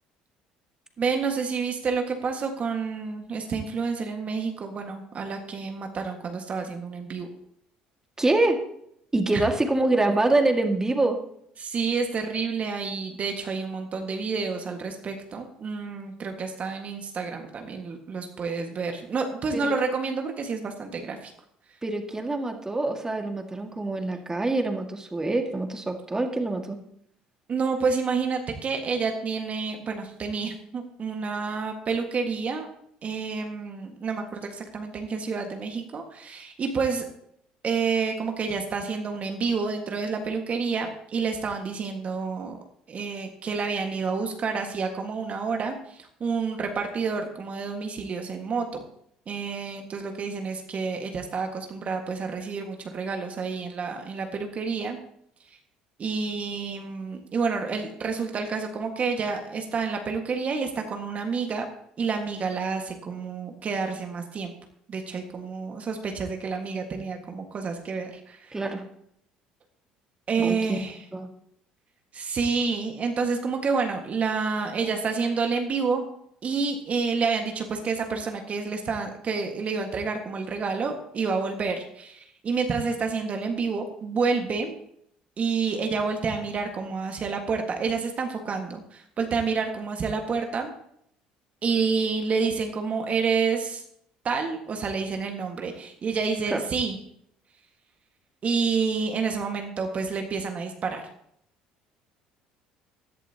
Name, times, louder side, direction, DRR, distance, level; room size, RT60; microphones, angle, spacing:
voice 1, 1.0-7.3 11.6-21.3 27.5-32.7 33.0-37.1 37.6-42.6 42.9-48.8 49.3-55.0 56.0-61.7 62.0-64.5 64.9-68.6 70.3-71.0 72.1-76.1 76.4-84.7 85.4-90.7 91.6-93.8 94.2-97.0 98.4-101.1, right 5 dB, 45° right, 4 dB, 1.7 m, -29 dB
voice 2, 8.2-8.6 9.1-11.2 19.5-19.7 21.8-26.8 68.5-68.8 70.4-70.8 71.1-71.3 96.5-96.6, right 2 dB, 15° right, 4 dB, 1.9 m, -25 dB
16.5 x 11.0 x 2.9 m, 0.71 s
hypercardioid pair, 70°, 3 cm